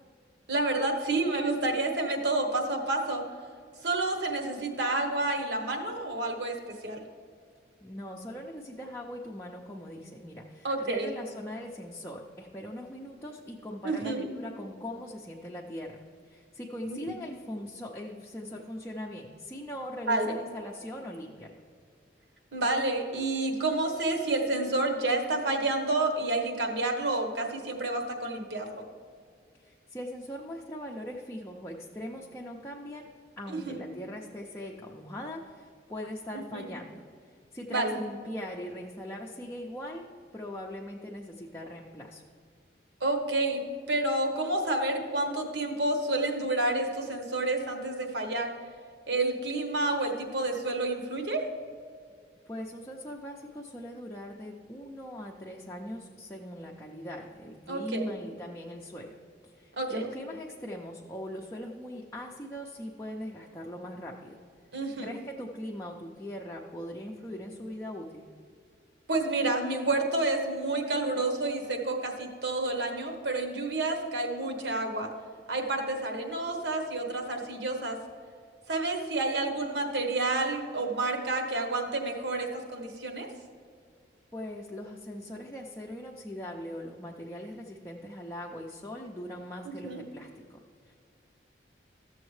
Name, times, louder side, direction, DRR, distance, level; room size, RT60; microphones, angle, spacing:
voice 1, 0.5-3.2 3.8-7.0 10.6-11.1 13.8-14.3 16.9-17.0 20.1-20.3 22.5-28.8 33.5-33.8 36.5-36.6 37.7-37.9 43.0-43.6 43.9-48.5 49.1-51.5 57.7-58.2 59.8-60.1 64.7-65.1 69.1-75.1 75.5-78.0 78.7-83.3 89.6-90.0, right 2 dB, 70° right, 3 dB, 1.1 m, -29 dB
voice 2, 7.8-21.5 29.6-33.1 33.4-37.0 37.2-40.1 40.3-42.2 52.5-59.2 59.4-64.4 65.0-68.3 84.3-90.9, left 1 dB, 15° left, -3 dB, 0.5 m, -40 dB
13.5 x 7.1 x 3.2 m, 2.2 s
head